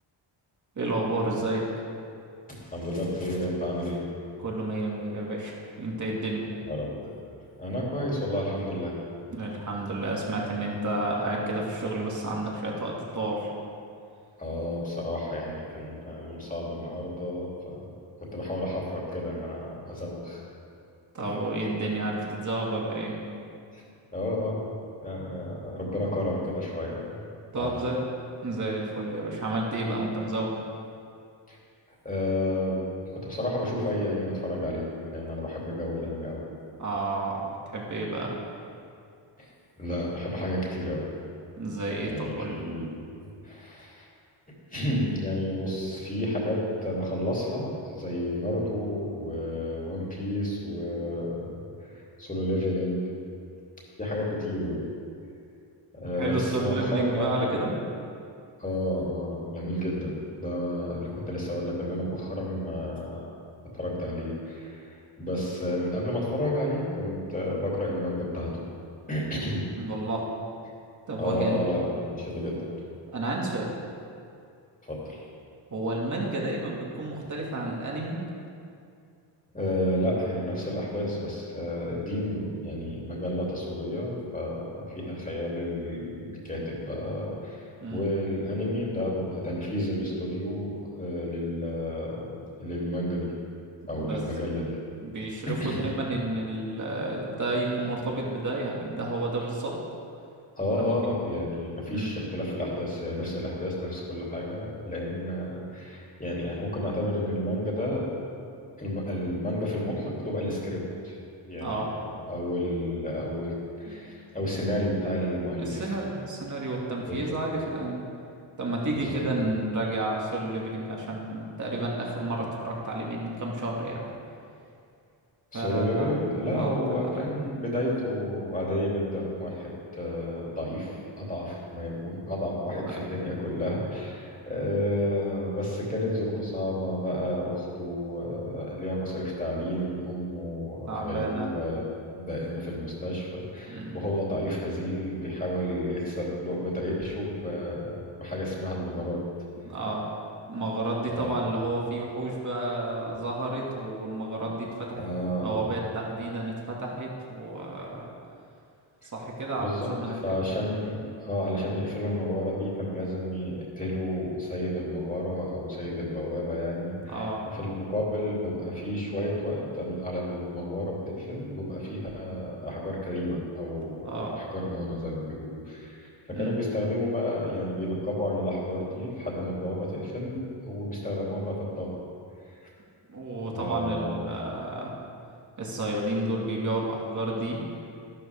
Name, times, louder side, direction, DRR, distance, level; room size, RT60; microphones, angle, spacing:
voice 1, 0.8-1.7 4.4-6.4 9.3-13.5 21.1-23.2 27.5-28.0 28.4-30.6 36.8-38.3 41.6-42.6 56.2-57.7 69.8-70.2 71.1-71.6 73.1-73.7 75.7-78.2 87.8-88.1 93.9-94.2 95.0-99.7 100.8-100.9 101.9-102.1 111.6-111.9 113.9-114.0 115.6-118.0 118.6-124.1 125.5-126.1 126.5-127.3 132.8-133.0 140.9-141.5 143.7-144.0 149.7-150.0 150.5-155.0 155.4-158.1 159.0-160.3 167.0-167.4 174.0-174.4 176.3-176.6 183.1-184.9 185.6-187.6, right 2 dB, 40° right, -3 dB, 2.4 m, -31 dB
voice 2, 2.5-4.1 6.7-7.1 7.6-9.0 14.4-17.9 18.3-20.4 23.7-23.8 24.1-24.6 25.0-27.2 27.6-27.9 31.5-31.6 32.0-32.8 33.1-36.4 39.4-39.5 39.8-41.1 42.1-43.1 43.4-44.1 44.7-51.5 51.8-53.0 54.0-54.9 55.9-57.6 58.6-63.3 63.7-68.6 69.1-69.7 71.2-72.7 74.8-75.2 79.5-92.3 92.6-93.3 93.9-94.8 95.6-95.9 100.6-108.1 108.8-111.2 111.4-111.9 112.2-116.0 117.1-117.4 118.9-119.2 125.5-141.8 142.1-149.2 151.1-151.3 155.0-155.7 159.6-182.0 182.5-182.6 183.5-184.2, left 1 dB, 15° left, -5 dB, 3.1 m, -31 dB
12.5 x 12.0 x 3.6 m, 2.4 s
cardioid pair, 110°, 46 cm